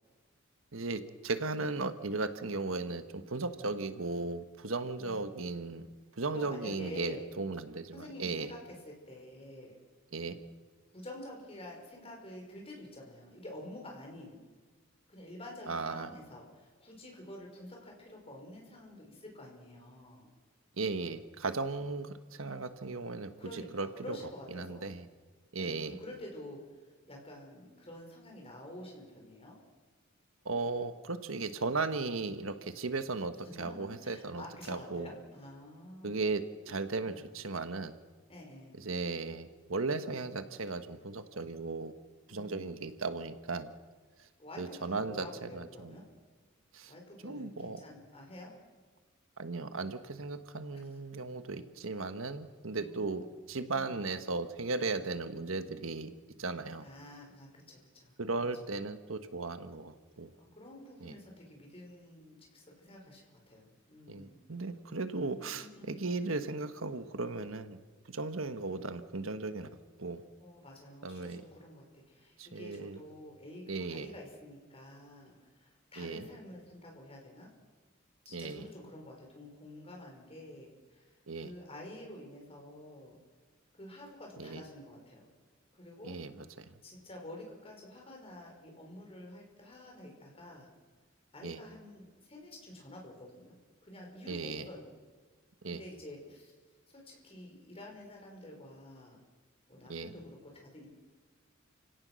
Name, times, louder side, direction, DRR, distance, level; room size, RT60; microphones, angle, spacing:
voice 1, 0.7-5.9 6.1-8.5 10.1-10.4 15.7-16.1 20.8-23.3 23.7-24.2 24.5-25.1 25.5-26.0 30.4-35.1 36.0-38.0 38.8-41.9 42.3-43.7 44.6-46.0 46.7-46.9 47.2-47.8 49.4-56.9 58.2-60.3 61.0-61.2 64.1-67.8 68.1-69.7 70.0-70.2 71.0-71.4 72.4-73.0 73.7-74.1 76.0-76.3 78.3-78.6 81.3-81.5 84.4-84.6 86.0-86.3 86.6-86.7 91.4-91.6 94.3-94.7 95.6-95.8 99.9-100.1, right 3 dB, 80° right, 10 dB, 1.4 m, -36 dB
voice 2, 6.3-7.2 7.9-9.8 10.9-14.4 15.1-20.3 23.4-24.9 25.6-26.6 27.1-29.6 34.0-36.2 37.0-37.2 38.3-38.8 42.3-42.8 44.4-46.0 46.9-48.5 52.7-53.2 53.7-54.0 56.8-58.4 60.4-64.4 65.3-66.1 70.4-73.6 73.9-77.5 78.3-83.2 83.7-85.3 85.7-86.2 86.8-90.7 91.3-93.6 93.8-94.9 95.6-96.5 96.9-99.2 99.7-100.9, left 1 dB, 30° left, 0 dB, 5.9 m, -49 dB
29.0 x 17.5 x 6.4 m, 1.4 s
head